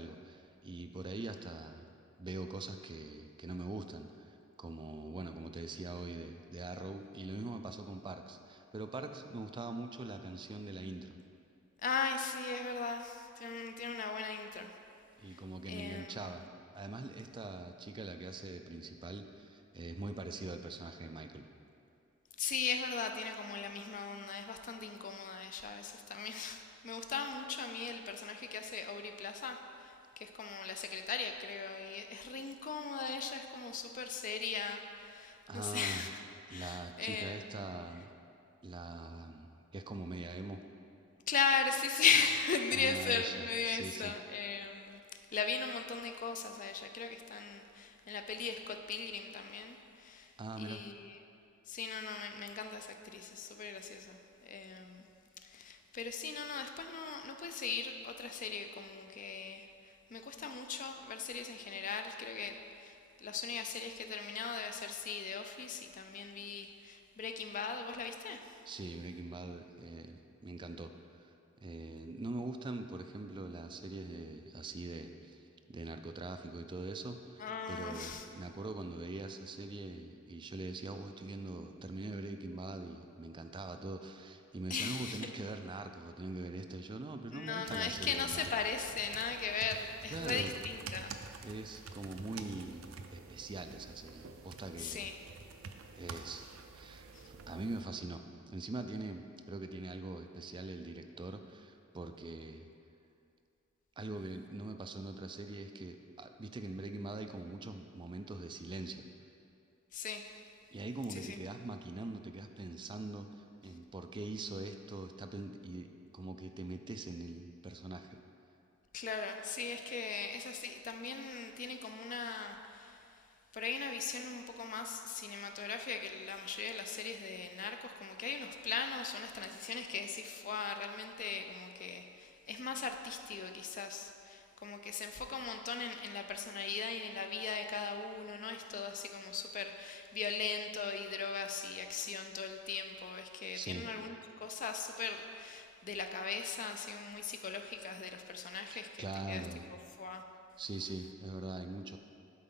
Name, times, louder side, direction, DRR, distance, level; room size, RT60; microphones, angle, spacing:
voice 1, 0.0-1.9 2.2-11.2 15.2-16.5 16.7-21.5 35.5-36.1 36.5-38.1 38.6-40.6 42.7-44.1 50.4-50.8 68.7-71.3 71.6-75.4 75.7-88.5 90.1-90.5 91.4-95.1 95.9-96.5 96.7-98.2 98.5-102.7 104.0-109.0 110.7-118.2 143.5-143.9 148.7-149.7 150.6-152.0, right 2 dB, 25° right, 7 dB, 0.3 m, -43 dB
voice 2, 11.8-14.7 15.3-15.4 15.7-16.3 22.4-36.2 36.5-37.4 41.3-45.0 45.3-50.3 50.6-51.2 51.7-55.1 55.4-59.7 60.1-68.4 77.4-78.2 84.7-85.3 87.3-91.1 94.8-95.2 109.9-110.3 111.1-111.4 118.9-123.0 123.5-149.4 150.0-150.2, left 5 dB, 40° left, 6 dB, 0.5 m, -38 dB
sound 1, 87.6-97.8, right 4 dB, 75° right, 0.5 m, -49 dB
12.0 x 4.4 x 3.8 m, 2.6 s
head